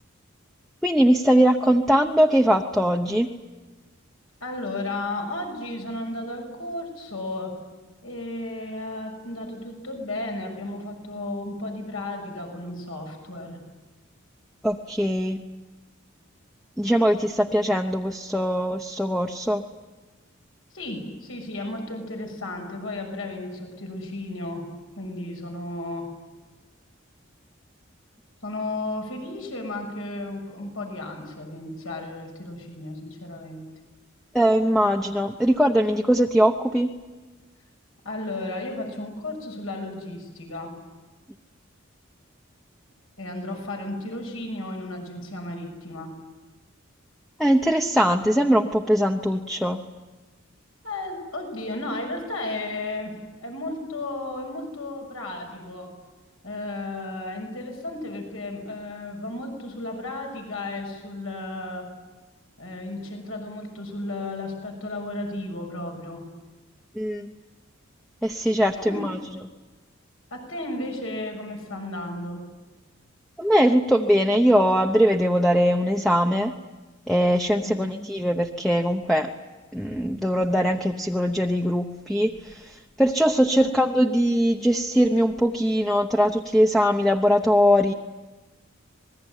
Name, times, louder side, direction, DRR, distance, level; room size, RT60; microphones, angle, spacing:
voice 1, 0.8-3.4 14.6-15.4 16.8-19.6 34.3-36.9 47.4-49.8 66.9-67.3 68.2-69.5 73.4-76.6 77.1-79.3 79.7-87.9, equal, ahead, 3 dB, 0.9 m, -21 dB
voice 2, 4.4-7.5 8.0-13.6 20.7-24.7 25.0-26.1 28.4-33.6 38.0-40.7 43.2-46.1 50.8-53.1 53.4-55.9 56.4-61.8 62.6-66.2 68.8-69.1 70.3-72.4 77.6-77.9 83.5-83.7, left 2 dB, 85° left, 2 dB, 6.7 m, -34 dB
26.5 x 21.0 x 9.1 m, 1.2 s
head